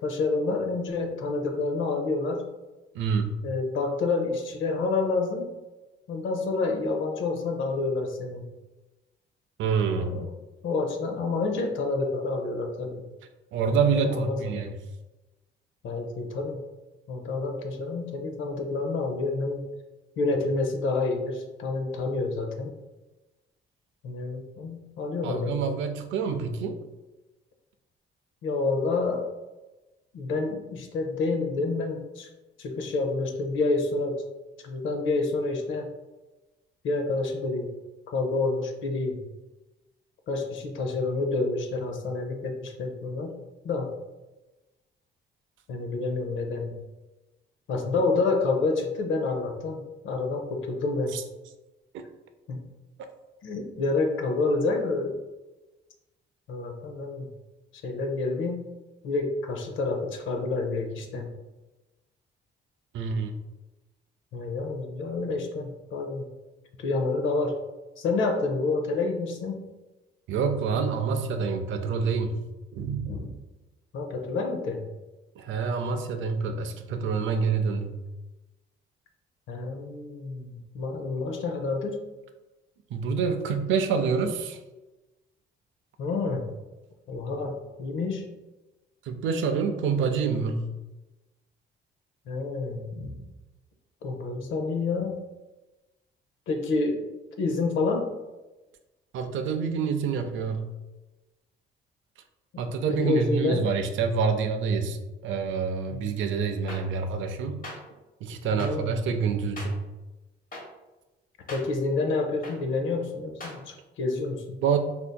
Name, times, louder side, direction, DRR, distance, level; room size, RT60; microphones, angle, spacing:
voice 1, 0.0-2.4 3.4-5.5 6.1-8.5 10.0-10.3 10.6-13.0 13.9-14.5 15.8-16.6 17.1-19.6 20.2-22.8 24.0-25.6 28.4-29.2 30.1-32.3 32.6-34.2 34.6-35.9 36.8-37.7 38.1-39.2 40.3-43.3 43.6-43.9 45.7-46.7 47.7-51.2 52.5-52.6 53.4-55.2 56.5-57.3 57.8-58.6 59.0-61.3 64.3-66.2 66.8-67.5 68.0-69.6 73.1-73.3 73.9-74.8 79.5-82.0 86.0-86.4 87.1-87.5 87.8-88.2 92.3-93.2 94.0-95.2 96.5-97.0 97.4-98.1 102.9-103.6 105.9-106.1 108.5-108.9 111.5-114.6, left 3 dB, 75° left, 4 dB, 0.6 m, -28 dB
voice 2, 2.9-3.3 9.6-10.1 13.5-14.7 25.2-26.8 51.1-51.2 51.9-52.0 62.9-63.3 70.3-72.4 72.7-73.2 75.4-78.0 82.9-84.6 89.0-90.6 99.1-100.6 102.6-105.0 105.2-107.6 108.2-109.8 114.6-114.8, right 5 dB, 75° right, 7 dB, 0.4 m, -27 dB
sound 1, 106.7-106.8 107.6-107.8 108.6-108.7 109.6-109.7 110.5-110.6 111.5-111.6 112.4-112.5 113.4-113.5, left 2 dB, 45° left, 1.1 m, -38 dB
3.6 x 2.6 x 2.2 m, 1.1 s
cardioid pair, 90°, 20 cm